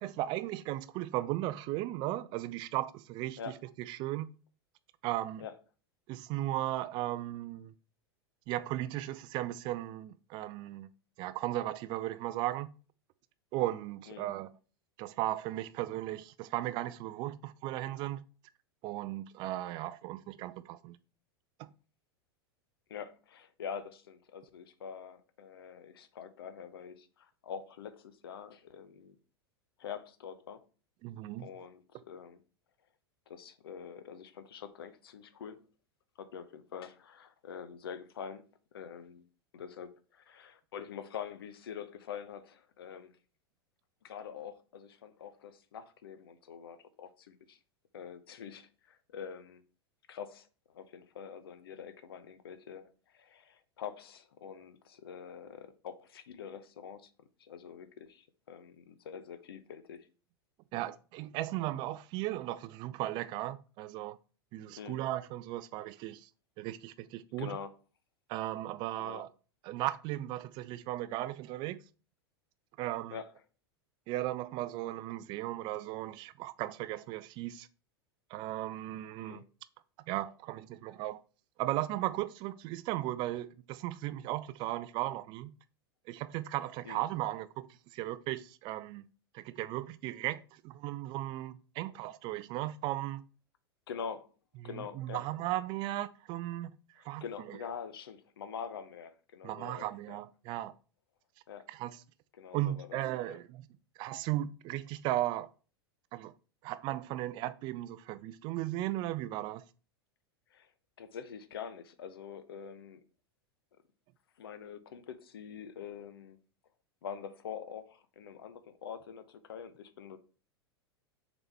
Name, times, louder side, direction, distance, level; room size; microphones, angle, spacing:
voice 1, 0.0-4.3 5.0-5.5 6.1-7.7 8.5-10.9 11.2-12.7 13.5-14.5 15.0-18.2 18.8-21.0 21.6-21.7 31.0-31.5 60.7-64.2 64.5-66.3 66.6-67.5 68.3-69.3 69.6-71.8 72.8-73.2 74.1-77.7 78.3-79.4 80.1-81.2 81.6-85.5 86.1-89.1 89.3-93.2 94.6-97.6 99.4-100.7 101.7-102.0 102.5-103.7 104.0-105.5 106.1-106.3 106.6-109.6, right 15 dB, 35° right, 0.4 m, -36 dB
voice 2, 22.9-29.1 29.8-30.6 31.4-32.4 33.3-35.6 36.2-38.4 38.7-39.2 39.5-43.1 44.0-47.6 47.9-49.6 50.1-57.1 57.4-60.1 64.8-65.0 67.4-67.7 69.0-69.2 73.1-73.3 79.2-79.4 86.8-87.0 93.9-94.3 94.6-95.2 97.0-100.2 101.5-101.7 102.4-103.0 103.3-103.4 110.5-110.7 111.0-113.0 114.4-116.4 117.0-120.2, left 7 dB, 60° left, 0.8 m, -45 dB
6.9 x 4.1 x 3.4 m
figure-of-eight pair, 90°, 14 cm